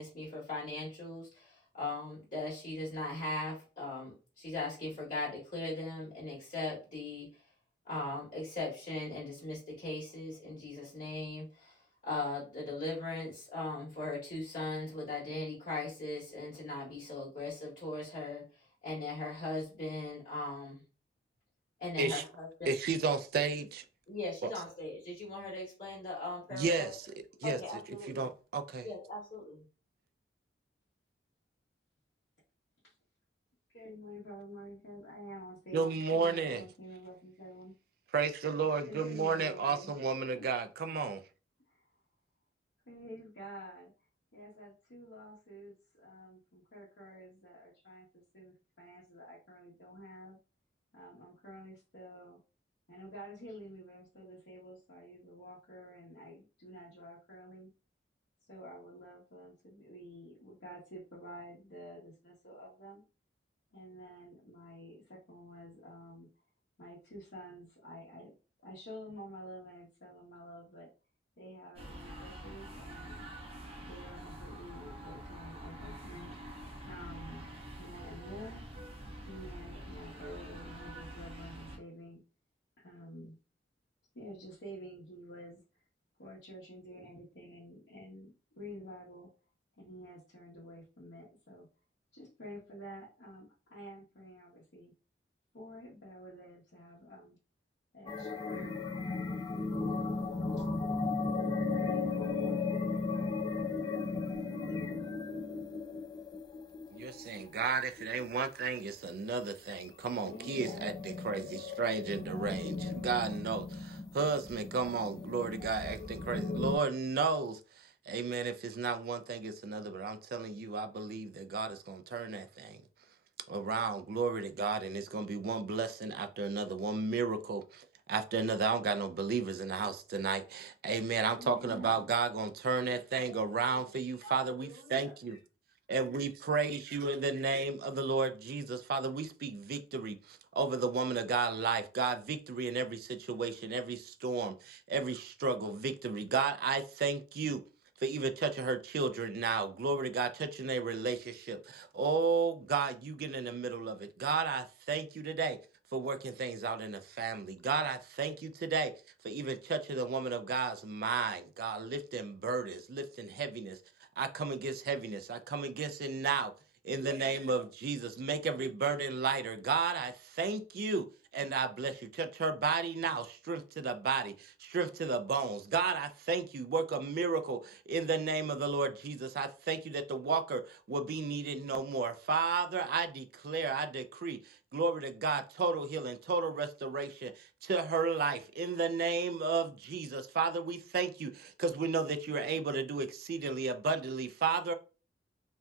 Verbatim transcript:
me for financials um, that she does not have. Um, she's asking for God to clear them and accept the um, exception and dismiss the cases in Jesus' name. Uh, the deliverance um, for her two sons with identity crisis and to not be so aggressive towards her. And then her husband, um, and then is, her husband. Is she's on stage? Yeah, she's on stage. Did you want her to explain the um? Prayer yes, roll? yes. Okay, if, if you don't, okay. Yes, absolutely. Good morning, Brother Martin. I am on stage. Good morning. Praise the Lord. Good morning, awesome woman of God. Come on. Praise God. Yes, I have two lawsuits um, from credit cards that are trying to sue finances that I currently don't have. Um, I'm currently still, I know God is healing me, but I'm still disabled, so I use the walker and I do not drive currently. So I would love for them to be, God to provide the dismissal of them. And then my second one was um, my two sons. I, I, I show them all my love and I tell them my love, but they have issues. Um, and more, and my third one was just saving. Um, it was just saving. He was going to church and doing everything and, and reading the Bible, and he has turned away from it. So just praying for that. Um, I am praying, obviously, for it, but I would like to have um, You're saying, God, if it ain't one thing, it's another thing. Come on, kids acting crazy, strange and deranged. God knows. Husband, come on, glory to God, acting crazy. Lord knows. Amen. If it's not one thing, it's another. But I'm telling you, I believe that God is going to turn that thing around. Glory to God. And it's going to be one blessing after another, one miracle after another. I don't got no believers in the house tonight. Amen. I'm talking about God going to turn that thing around for you. Father, we thank you. And we praise you in the name of the Lord Jesus. Father, we speak victory over the woman of God life. God, victory in every situation, every storm, every struggle, victory. God, I thank you for even touching her children now. Glory to God, touching their relationship. Oh, God, you get in the middle of it. God, I thank you today for working things out in the family. God, I thank you today for even touching the woman of God's mind. God, lifting burdens, lifting heaviness. I come against heaviness. I come against it now in the name of Jesus. Make every burden lighter. God, I thank you and I bless you. Touch her body now. Strength to the body, strength to the bones. God, I thank you. Work a miracle in the name of the Lord Jesus. I thank you that the walker will be needed no more. Father, I declare, I decree, glory to God, total healing, total restoration to her life in the name of Jesus. Father, we thank you because we know that you are able to do exceedingly abundantly. Father,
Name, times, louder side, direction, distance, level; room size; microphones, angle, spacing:
voice 1, 0.0-7.5 7.8-20.8 21.8-22.7 24.1-26.9 27.4-28.3 28.8-29.6 133.3-135.1, left 2 dB, 50° left, 1.1 m, -39 dB
voice 2, 22.7-23.8 26.5-26.9 27.4-27.6 28.1-28.8 35.7-36.6 38.1-41.2 106.9-117.6 118.1-122.8 123.5-135.4 135.9-147.6 148.0-155.6 155.9-158.9 159.2-163.8 164.2-166.5 166.9-171.0 171.3-184.4 184.7-194.7, right 4 dB, 55° right, 0.3 m, -33 dB
voice 3, 33.7-37.7 38.9-39.9 40.3-40.5 41.7-41.8 42.9-43.9 44.3-48.1 48.3-50.4 50.9-52.4 52.9-57.7 58.5-63.0 63.7-66.3 66.8-68.3 68.6-70.9 71.4-73.2 73.8-76.4 76.8-78.6 79.2-82.2 82.8-83.4 84.1-85.6 86.2-89.3 89.8-91.7 92.1-94.9 95.5-97.4 97.9-100.6 101.7-102.7 110.2-111.0 131.4-132.1, equal, 75° left, 0.9 m, -49 dB
sound 1, 71.8-81.8, right 1 dB, 35° right, 0.7 m, -46 dB
sound 2, 98.1-108.7 109.3-109.4 109.7-109.9 110.3-116.8, left 4 dB, 25° left, 0.4 m, -36 dB
3.4 x 2.6 x 2.3 m
head